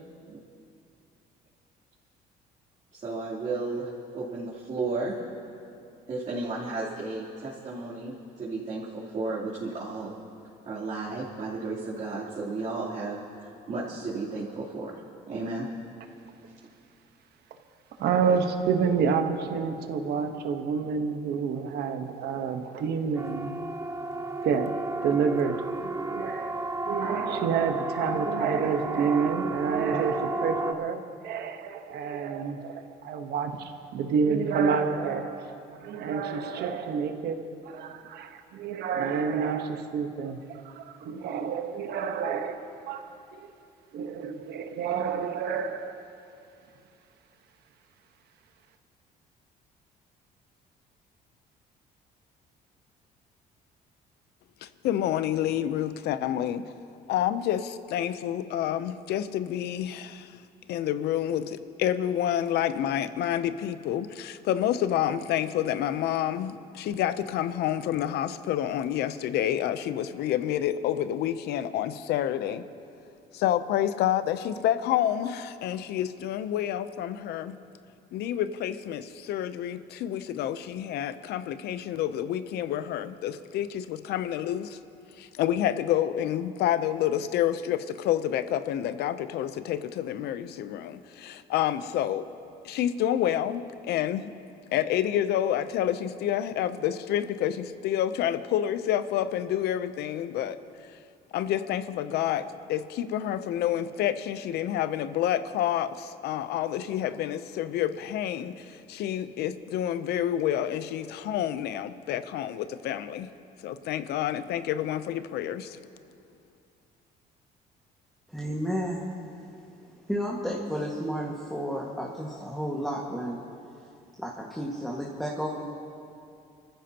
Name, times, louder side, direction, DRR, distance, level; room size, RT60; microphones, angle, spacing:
voice 1, 2.9-5.1 6.1-10.1 10.6-14.9 15.3-15.7, right 3 dB, 45° right, -10 dB, 3.2 m, -33 dB
voice 2, 18.0-23.5 24.4-43.0 43.3-43.4 43.9-46.0, right 6 dB, 70° right, 7 dB, 1.2 m, -29 dB
Siren, 23.2-30.7, right 2 dB, 15° right, 0.6 m, -33 dB
voice 3, 54.6-56.6 57.1-60.4 60.7-72.6 73.3-77.6 78.1-84.8 85.2-92.3 92.6-94.3 94.7-100.6 101.3-113.3 113.6-115.8, left 11 dB, 75° left, 13 dB, 0.7 m, -28 dB
voice 4, 118.3-119.0 119.4-119.5 120.1-123.4 124.2-125.6, equal, ahead, -4 dB, 1.7 m, -32 dB
28.0 x 14.5 x 2.9 m, 2.5 s
cardioid pair, 110°, 17 cm